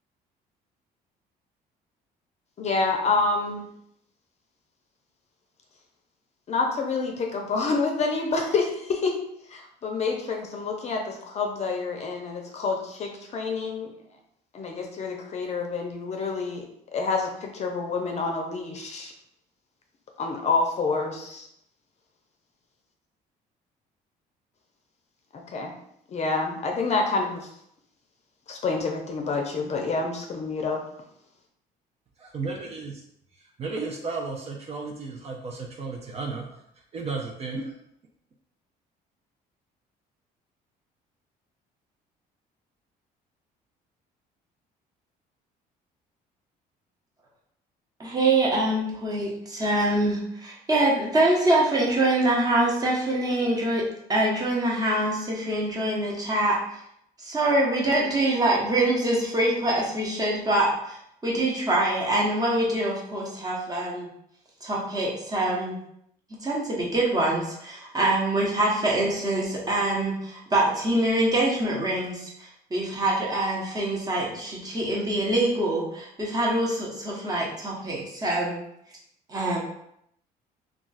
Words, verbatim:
Yeah, um, not to really pick a bone with anybody, but Matrix, I'm looking at this club that you're in, and it's called Chick Training, and I guess you're the creator of it, and you literally, it has a picture of a woman on a leash on all fours. Okay. Yeah, I think that kind of explains everything about you, but yeah, I'm just gonna mute up. Maybe his maybe his style of sexuality is hypersexuality. I don't know if that's a thing. Hey, um, point. Um, yeah, those who have enjoying the house definitely enjoy uh, join the house if you're enjoying the chat. Sorry, we don't do like rooms as frequent as we should, but we do try. And when we do, of course, have um topics, um, they tend to be good ones. Um, we've had, for instance, um about team and engagement rings. We've had uh, things like should cheating be illegal? We've had all sorts of like topics. Um, um,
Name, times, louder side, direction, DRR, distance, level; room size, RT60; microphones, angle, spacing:
voice 1, 2.6-3.7 6.5-9.2 9.5-13.9 14.5-16.7 16.9-19.1 20.2-21.5 25.3-25.7 26.1-27.5 28.5-30.8, left 4 dB, 40° left, 2 dB, 0.6 m, -28 dB
voice 2, 32.2-32.9 33.6-36.6 36.9-37.7, right 4 dB, 40° right, 1 dB, 0.5 m, -33 dB
voice 3, 48.0-56.6 57.2-61.0 61.2-64.1 64.6-65.8 66.4-78.6 79.3-79.6, right 1 dB, 20° right, -4 dB, 1.0 m, -24 dB
2.3 x 2.3 x 4.0 m, 0.73 s
cardioid pair, 110°, 17 cm